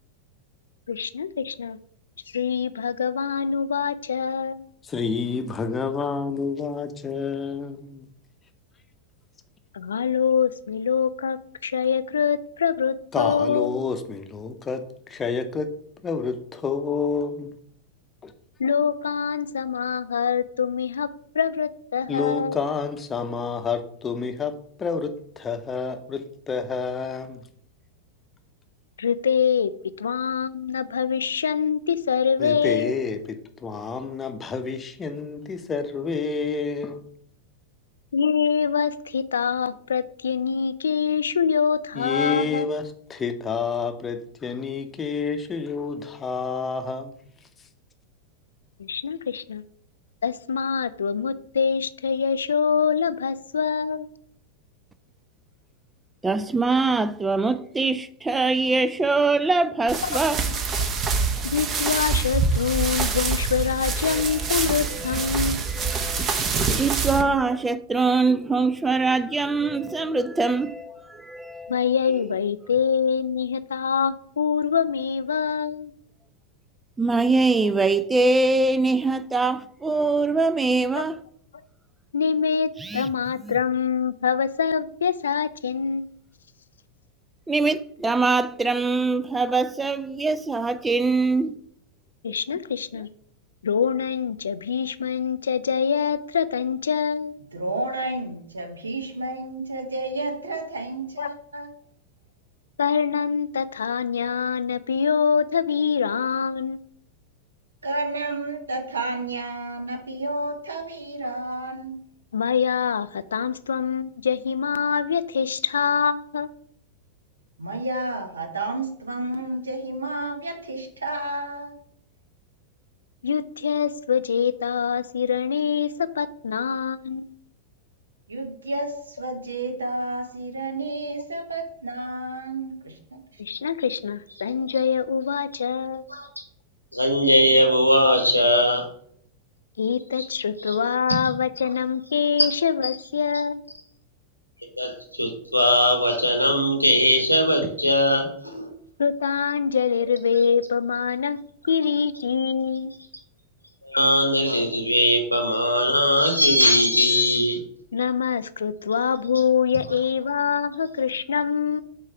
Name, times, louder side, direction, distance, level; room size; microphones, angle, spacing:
voice 1, 0.9-1.8 2.3-4.6 9.7-13.8 18.6-21.1 21.3-22.6 29.0-29.7 30.0-32.9 38.1-42.7 48.8-49.6 50.2-54.1 60.0-60.1 61.4-65.6 71.7-75.9 81.0-81.1 82.1-86.1 92.2-93.1 93.6-97.4 101.2-101.3 102.8-106.8 112.3-116.5 123.2-127.3 133.4-136.0 139.8-143.6 149.0-151.4 151.7-152.9 157.9-161.8, left 7 dB, 70° left, 0.3 m, -24 dB
voice 2, 4.8-8.1 13.1-15.7 16.0-17.5 18.2-18.3 22.1-27.4 32.4-37.0 41.9-47.1, left 5 dB, 20° left, 0.8 m, -29 dB
voice 3, 56.2-60.4 64.1-64.2 64.9-65.3 65.6-66.3 66.5-71.8 77.0-81.2 82.8-83.1 83.4-83.5 87.5-91.6, right 3 dB, 10° right, 0.4 m, -23 dB
sound 1, 59.9-67.2, right 4 dB, 30° right, 0.9 m, -25 dB
voice 4, 97.5-101.7 107.8-112.0 117.6-121.8 128.3-133.4, right 2 dB, 75° right, 1.1 m, -31 dB
voice 5, 136.9-138.9 140.7-140.8 141.1-141.2 144.8-148.7 153.8-157.6, left 1 dB, 90° left, 1.2 m, -20 dB
7.5 x 3.2 x 5.8 m
figure-of-eight pair, 90°, 0 cm